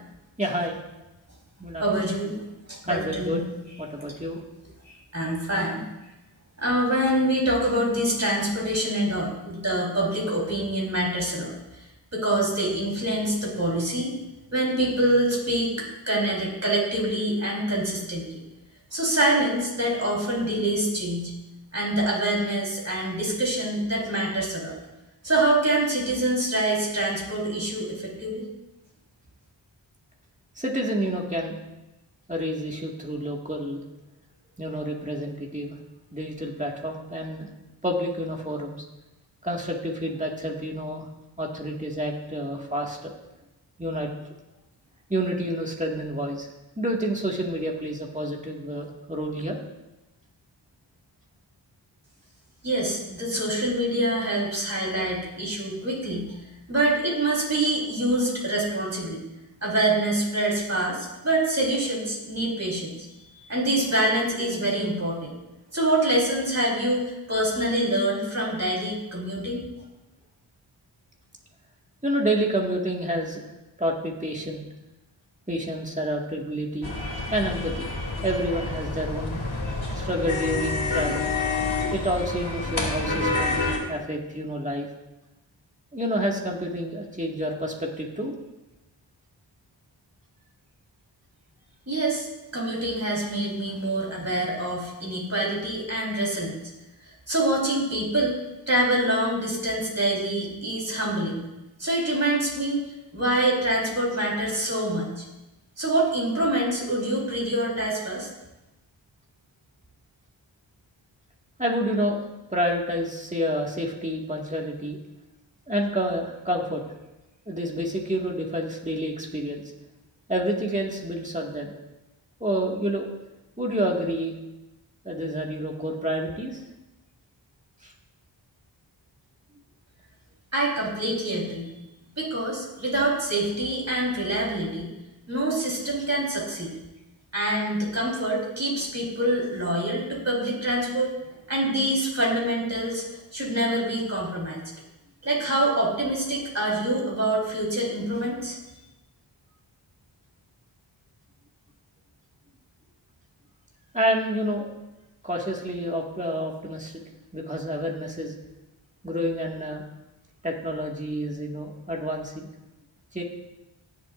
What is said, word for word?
Yeah, hi. Good How are afternoon. you? I'm Good doing afternoon. good. What about you? I'm fine. Uh, when we talk about this transportation and all, the public opinion matters a lot because they influence the policy when people speak conne- collectively and consistently. So, silence that often delays change and the awareness and discussion that matters a lot. So, how can citizens raise transport issue effectively? Citizen, you know, can raise issue through local, you know, representative, digital platform, and public, you know, forums. Constructive feedback help, you know, authorities act uh, faster. Unite, unity, you know, strengthen voice. Do you think social media plays a positive uh, role here? Yes, the social media helps highlight issue quickly, but it must be used responsibly. Awareness spreads fast, but solutions need patience. And this balance is very important. So what lessons have you personally learned from daily commuting? You know, daily commuting has taught me patience, patience, adaptability, and empathy. Everyone has their own struggle during traveling. It also, you know, shows how system affect, you know, life. You know, has computing changed your perspective too? Yes, commuting has made me more aware of inequality and resilience. So, watching people travel long distance daily is humbling. So, it reminds me why transport matters so much. So, what improvements would you prioritize first? I would, you know, prioritize say, uh, safety, punctuality, and co- comfort. This basic, you know, defines daily experience. Everything else builds on them. Oh, you know, would you agree that these are, you know, core priorities? I completely agree. Because without safety and reliability, no system can succeed. And the comfort keeps people loyal to public transport, and these fundamentals should never be compromised. Like, how optimistic are you about future improvements? I'm, you know, cautiously op- uh, optimistic because awareness is growing and uh, technology is, you know, advancing. Check.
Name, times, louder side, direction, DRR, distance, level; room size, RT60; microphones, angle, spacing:
voice 1, 0.4-0.8 1.6-2.1 2.9-3.4 3.8-4.4 30.6-31.6 32.3-33.8 34.6-35.7 36.1-37.5 37.8-38.8 39.4-41.1 41.4-43.1 43.8-44.1 45.1-46.5 46.8-49.6 72.0-73.4 73.8-74.6 75.5-76.9 77.3-77.8 78.2-79.4 80.0-81.3 81.9-84.9 85.9-88.4 111.6-112.2 112.5-115.0 115.7-116.8 117.5-119.6 120.3-121.8 122.4-123.1 123.6-124.3 125.0-126.6 127.8-127.9 153.9-154.7 155.2-156.9 157.3-158.4 159.0-159.8 160.4-162.5 163.1-163.2, equal, 15° right, -1 dB, 1.9 m, -28 dB
voice 2, 1.8-2.4 2.7-3.4 4.9-5.8 6.6-11.5 12.1-14.1 14.5-15.7 16.1-18.4 18.9-21.3 21.7-24.7 25.2-28.5 52.6-56.3 56.7-59.2 59.6-63.0 63.3-65.3 65.7-69.6 91.9-96.6 97.3-98.3 98.7-101.5 101.8-102.8 103.1-105.2 105.8-108.3 130.5-131.7 132.2-134.9 135.3-136.7 137.3-144.6 145.2-148.6, right 1 dB, 35° right, -3 dB, 4.1 m, -25 dB
Cairo Traffic, 76.8-83.8, left 3 dB, 70° left, 2.8 m, -28 dB
19.5 x 7.5 x 2.6 m, 1.0 s
wide cardioid pair, 45°, 48 cm